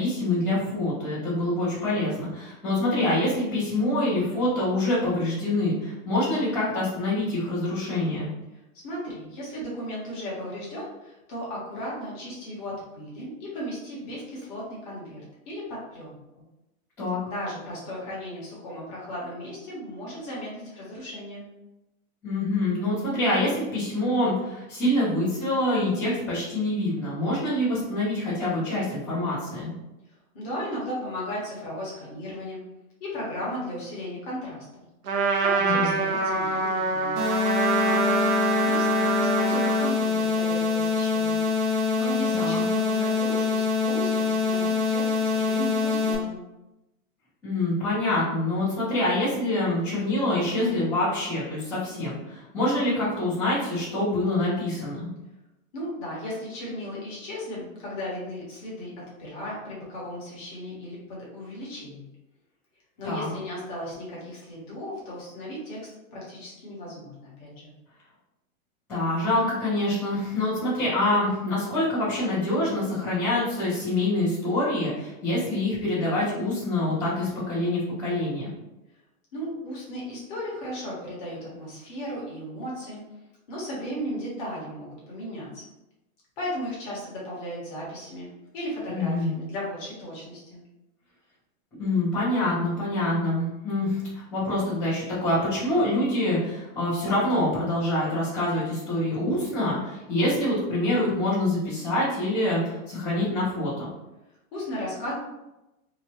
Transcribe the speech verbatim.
независимы для фото. Это было бы очень полезно. Но вот смотри, а если письмо или фото уже повреждены, можно ли как-то остановить их разрушение? Смотри, если документ уже поврежден, то аккуратно очисти его от пыли и помести в бескислотный конверт или под пленку. Так. Даже простое хранение в сухом и прохладном месте может замедлить разрушение. Мгм. Ну вот смотри, а если письмо сильно выцвело и текст почти не видно, можно ли восстановить хотя бы часть информации? Да, иногда помогает цифровое сканирование и программа для усиления контраста. Такие восстановить могут быстро и с надежным компьютером для редких освещений. Но если Так. чего-то попросилось, полностью восстановить текст постепенно невозможно. М, понятно. Но вот смотри, а если м, чернила исчезли вообще, то есть совсем, можно ли как-то узнать, что было написано? Ну да, если чернила исчезли, когда видны следы от пера при боковом освещении или под увеличением. Но если Так. не осталось никаких следов, то восстановить текст практически невозможно, опять же. Да, жалко, конечно. Но вот смотри, а насколько вообще надежно сохраняются семейные истории, если их передавать устно вот так из поколения в поколение? Ну, устные истории хорошо передают атмосферу и эмоции, но со временем детали могут поменяться. Поэтому их часто добавляют записями или М, фотографиями для большей точности. м, понятно, понятно. М, Вопрос тогда еще такой, а почему люди все равно продолжают рассказывать истории устно, если вот, к примеру, их можно записать или сохранить на фото? Устный рассказ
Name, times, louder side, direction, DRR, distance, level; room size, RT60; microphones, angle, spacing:
voice 1, 0.0-8.3 17.0-17.2 22.2-29.7 35.6-35.9 42.3-42.7 47.4-55.1 63.0-63.3 68.9-78.5 88.9-89.3 91.8-103.9, left 1 dB, 5° left, -16 dB, 0.6 m, -26 dB
voice 2, 8.5-16.2 17.2-21.5 30.3-32.6 33.0-34.8 35.2-37.2 37.8-38.3 38.6-46.4 55.7-58.9 59.2-62.1 63.0-65.8 66.1-67.7 79.3-83.0 83.5-85.6 86.4-88.3 88.5-90.6 104.5-105.1, equal, 30° left, -5 dB, 1.1 m, -36 dB
Trumpet, 35.1-40.0, right 4 dB, 65° right, 0.9 m, -25 dB
sound 1, 37.2-46.2, left 4 dB, 85° right, 1.2 m, -25 dB
2.9 x 2.3 x 4.2 m, 0.95 s
supercardioid pair, 170°, 44 cm